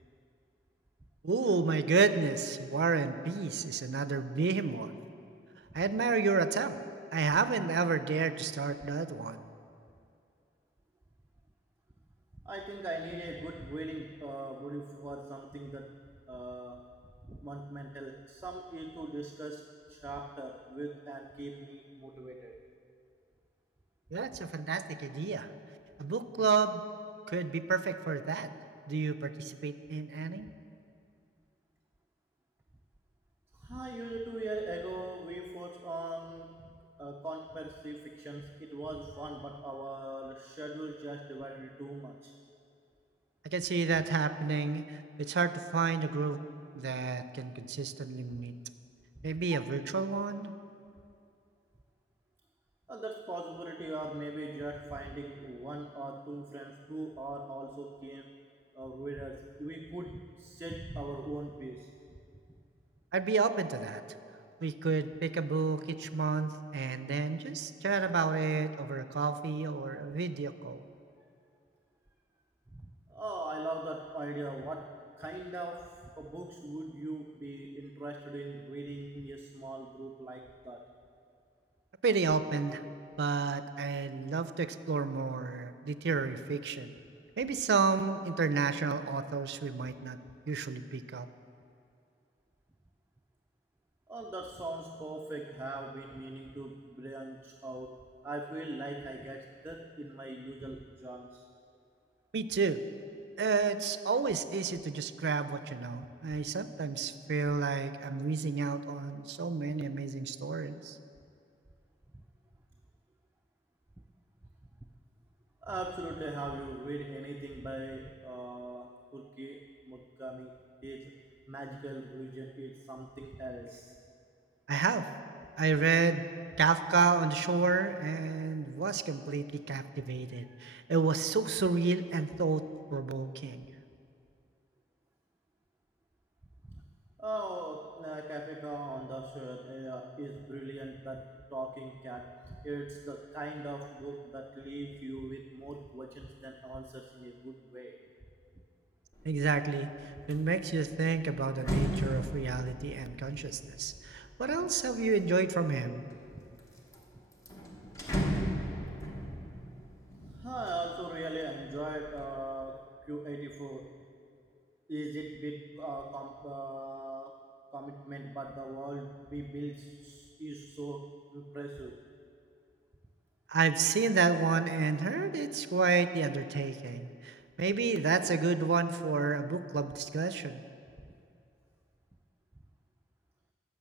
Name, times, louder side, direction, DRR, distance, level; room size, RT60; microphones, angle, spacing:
voice 1, 1.2-4.9 5.7-6.8 7.1-9.4 24.1-25.5 26.0-26.8 27.3-28.5 28.9-30.5 43.4-46.4 46.8-48.5 49.2-50.5 63.1-64.0 64.6-70.8 82.0-82.8 83.2-86.9 87.4-90.2 90.5-91.3 102.3-102.8 103.4-111.0 124.7-125.1 125.6-126.2 126.6-132.6 132.9-133.7 149.2-156.0 173.5-180.6, right 4 dB, 75° right, 13 dB, 0.5 m, -30 dB
voice 2, 12.4-16.8 17.2-22.6 33.5-36.7 37.0-42.3 49.2-49.7 52.9-58.3 58.7-61.9 72.7-80.9 94.1-101.5 112.1-112.2 115.6-121.2 121.5-123.9 130.3-130.7 136.6-136.8 137.2-148.0 156.3-156.4 157.1-157.2 160.3-164.1 164.9-167.4 167.7-172.0 181.0-181.1, right 2 dB, 15° right, 1 dB, 0.4 m, -41 dB
sound 1, 149.2-149.6 150.0-155.3 155.9-156.6 156.9-157.0 157.3-161.2 161.6-162.2, equal, 20° left, 0.9 m, -37 dB
11.0 x 6.7 x 7.3 m, 2.5 s
head